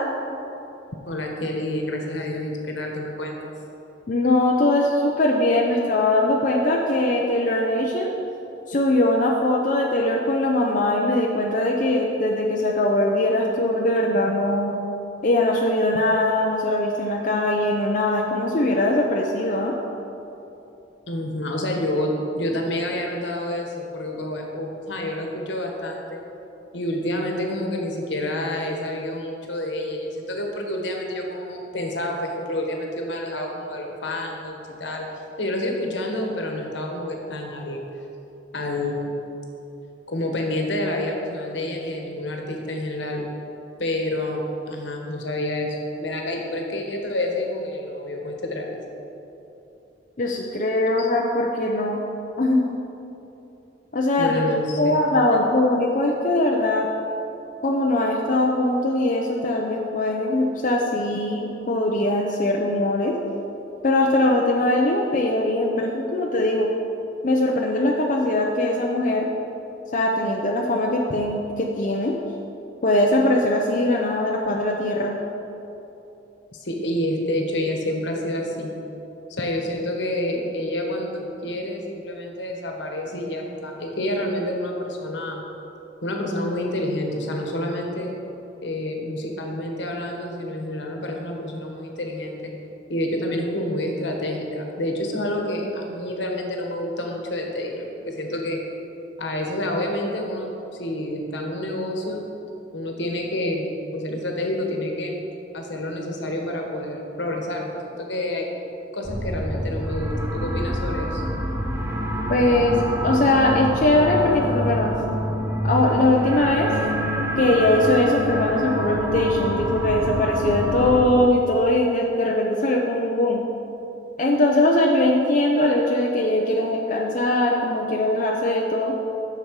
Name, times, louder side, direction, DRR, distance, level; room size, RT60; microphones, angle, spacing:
voice 1, 1.1-3.5 21.1-26.2 26.7-35.1 35.4-37.8 38.5-39.1 40.1-43.2 43.8-48.8 51.0-51.1 54.2-55.0 76.5-78.7 79.3-85.4 86.0-88.1 88.6-92.5 92.9-98.6 99.2-100.5 100.8-102.2 102.7-105.1 105.5-108.5 108.9-111.2, left 1 dB, 75° left, 1 dB, 1.3 m, -28 dB
voice 2, 4.1-8.1 8.7-14.7 15.2-19.7 50.2-52.0 52.4-52.6 53.9-54.4 54.8-56.9 57.6-63.1 63.8-66.7 67.2-69.3 69.9-72.2 72.8-75.1 112.3-112.8 113.0-115.1 115.6-116.7 117.4-123.4 124.2-129.0, left 1 dB, 45° left, -1 dB, 0.6 m, -21 dB
sound 1, 109.0-121.1, equal, 15° right, 0.9 m, -27 dB
10.5 x 6.8 x 4.7 m, 2.9 s
head